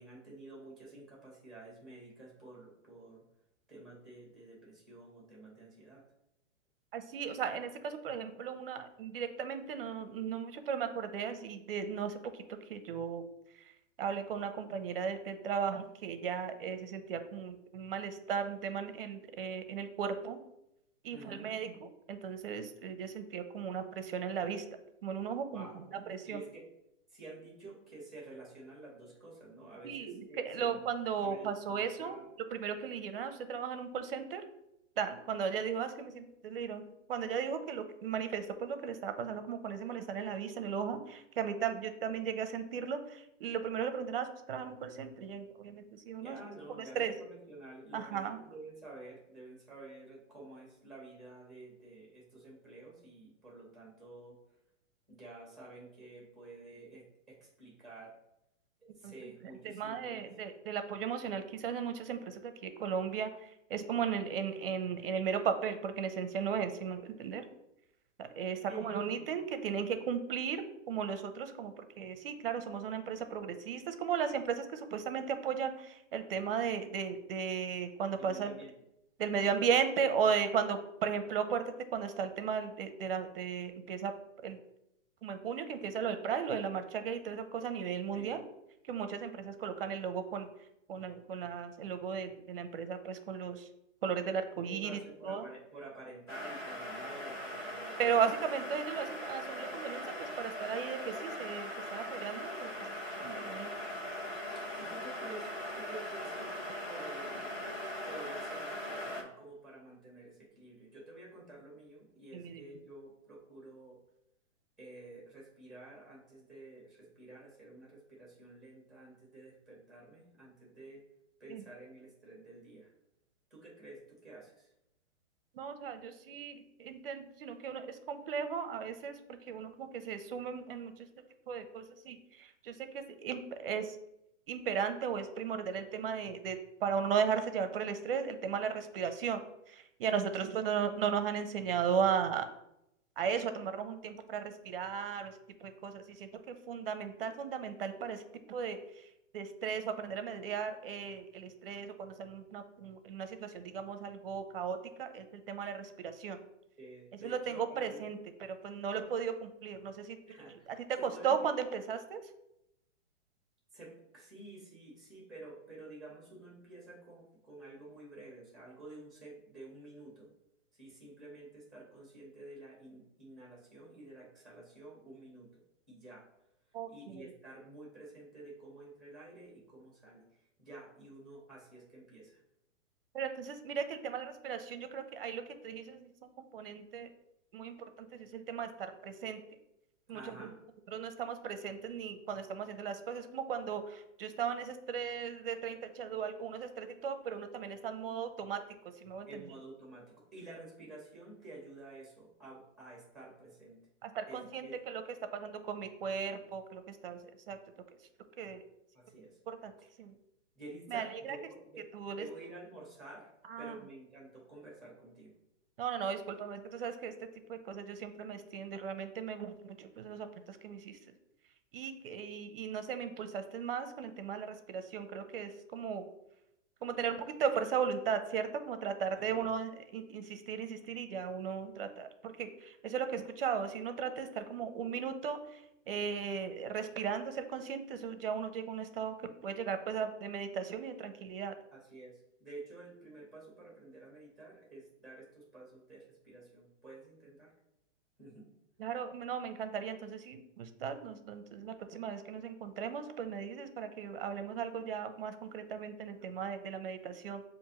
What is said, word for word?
han tenido muchas incapacidades médicas por, por temas de, de depresión o temas de ansiedad. Así, o sea, en este caso, por ejemplo, una directamente no, no mucho, pero me acordé así de no hace poquito que yo hablé con una compañera de, del trabajo que ella eh, se sentía con un, un malestar, un tema en, eh, en el cuerpo y fue al Ujú. médico, entonces ella sentía como una presión en la vista, como en un ojo, como Wow. una Y es presión. que sí han dicho que se relacionan las dos cosas, ¿no? A veces Sí, eh, que lo, son cuando pasó niveles. eso, lo primero que le dijeron, "Ah, ¿usted trabaja en un call center?" Ta, cuando ella dijo, "Ah, es que me siento", entonces le dijeron, cuando ella dijo que lo que manifestó pues lo que le estaba pasando como con ese malestar en la vista, en el ojo, que a mí tam- yo también llegué a sentirlo, y lo primero que le preguntaron, "Ah, ¿usted trabaja en un call center?" Y ella obviamente sí, o no, es que Ya, es por no, ya es un estrés. profesional y los médicos Ajá, deben saber, deben saber cómo es la vida de, de estos empleos y por lo tanto ya saben que puede ex- entonces explicarse el tema muchísimo de, eso. de- del apoyo emocional quizás en muchas empresas de aquí de Colombia es como en el, en, en, en el mero papel, porque en esencia no es, sino entender. Eh, está como en un Ujú. ítem que tienen que cumplir como los otros, como porque sí, claro, somos una empresa progresista, es como las empresas que supuestamente apoyan el tema de, de, de cuando El medio pasa ambiente. del medio ambiente o de cuando, por ejemplo, acuérdate cuando está el tema de, de, la, de empieza el, como en junio que empieza lo del Pride, lo de la marcha gay y toda esa cosa a nivel mundial, Sí. que muchas empresas colocan el logo con, con, la- con las, el logo de, de la empresa pues con los colores del arco Sí, lo iris hacen y por, todo. apare- por aparentar y por vender y por Pero todo. básicamente ellos lo hacen a su conveniencia, pues para estar ahí de que sí, se, se están apoyando, pero pues es como muy... Entonces, los, los dos siempre podrían, podrían ser una ecuación como para mantener ese equilibrio. Yo te voy a contar lo mío y es que yo procuro eh, respirar antes de respirar, hacer una respiración lenta antes de despertarme, antes de pensar en el estrés del día. ¿Tú qué crees? ¿Tú qué haces? No, o sea, yo sí intento, sino que uno, es complejo a veces porque uno como que se sume en en mucho este tipo de cosas y yo sé que es, im- es imperante o es primordial el tema de, de, para uno no dejarse llevar por el estrés, el tema de la respiración. Y a nosotros pues no, no nos han enseñado a, a eso, a tomarnos un tiempo para respirar o ese tipo de cosas. Y siento que fundamental, fundamental para ese tipo de, de estrés o aprender a mediar eh, el estrés o cuando está en una, en una situación, digamos, algo caótica, es el tema de la respiración. Eh, Eso de lo hecho, tengo hay, presente, pero pues no lo he podido cumplir. No sé si a ti te se costó pueden, cuando empezaste. se- sí, sí, sí, pero, pero digamos uno empieza con, con algo muy breve, o sea, algo de un, sec- de un minuto, ¿sí? Simplemente estar consciente de la in- inhalación y de la exhalación un minuto y ya. Ok. Y, y estar muy presente de cómo entra el aire y cómo sale. Ya, y uno así es que empieza. Pero entonces, mira que el tema de la respiración, yo creo que ahí lo que tú dices es un componente muy importante, es el tema de estar presente. Muchas veces Ajá. nosotros no estamos presentes ni cuando estamos haciendo las cosas. Es como cuando yo estaba en ese estrés de treinta echado algo, uno se estresa y todo, pero uno también está en modo automático, ¿sí me voy a En entender? modo automático. Y la respiración te ayuda a eso, a, a estar presente. A estar Es, consciente de eh, qué es lo que está pasando con mi cuerpo, qué es lo que está, exacto, lo que, siento que sí, es así es. importantísimo. Me Yelitza, alegra que, yo que me tú les... debo ir a almorzar, pero Ah, me encantó conversar contigo. no, no, no, discúlpame, es que tú sabes que este tipo de cosas yo siempre me extiendo y realmente me gustan mucho pues, los aportes que me hiciste. Y, y, y no sé, me impulsaste más con el tema de la respiración, creo que es como, como tener un poquito de fuerza de voluntad, ¿cierto? Como tratar de Así es. uno in- insistir, insistir y ya uno tratar, porque eso es lo que he escuchado, si uno trata de estar como un minuto eh, respirando, ser consciente, eso ya uno llega a un estado que puede llegar pues a- de meditación y de tranquilidad. Así es. De hecho, el primer paso para aprender a meditar es dar estos pasos de respiración. Puedes intentarlo. Claro, no, me encantaría. Entonces, si gustas, nos- entonces la próxima vez que nos encontremos, pues me dices para que hablemos algo ya más concretamente en el tema de, de la meditación.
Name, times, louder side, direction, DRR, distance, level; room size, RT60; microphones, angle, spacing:
voice 1, 0.0-3.2 3.7-6.0 21.1-21.5 25.5-25.8 26.3-26.6 27.1-30.9 31.2-32.3 46.2-54.3 55.1-58.2 58.9-60.3 68.7-69.3 78.2-78.7 79.4-79.5 88.1-88.3 94.5-98.4 104.5-106.5 106.9-107.5 108.0-114.0 114.8-121.0 121.4-122.9 123.5-124.7 156.8-158.2 160.3-160.7 161.0-161.5 163.7-170.3 170.8-175.5 175.9-176.2 176.9-180.2 180.6-182.4 190.1-190.6 199.3-203.8 204.3-204.7 208.9-209.4 210.6-213.3 213.6-215.4 229.2-229.5 241.7-242.1 242.4-247.5 248.2-248.5, right 2 dB, ahead, -3 dB, 0.8 m, -50 dB
voice 2, 6.9-13.2 13.6-13.7 14.0-20.4 21.0-24.7 25.0-26.4 29.8-32.2 32.5-34.4 35.0-46.4 46.8-47.1 47.9-48.4 59.0-67.4 68.2-78.6 79.2-84.1 84.4-84.6 85.2-88.4 88.9-90.5 90.9-93.7 94.0-95.5 98.0-102.9 103.2-103.7 112.3-112.6 121.5-121.6 125.5-131.1 131.5-134.0 134.5-139.4 139.7-142.5 143.2-148.2 148.5-149.1 149.3-156.4 157.2-160.2 160.8-162.2 176.7-177.3 183.1-186.1 186.4-187.1 187.5-189.4 190.1-190.5 190.9-198.6 199.0-199.4 204.0-205.0 205.3-207.6 208.4-208.6 209.5-209.7 210.0-210.1 210.9-211.4 211.9-212.3 213.5-213.8 215.8-217.1 217.5-221.0 221.7-226.0 226.8-241.5 248.8-257.4, right 7 dB, 50° right, 9 dB, 0.5 m, -36 dB
sound 1, 96.3-109.2, left 1 dB, 25° left, 0.7 m, -40 dB
7.2 x 2.6 x 2.8 m, 0.83 s
hypercardioid pair, 160°, 38 cm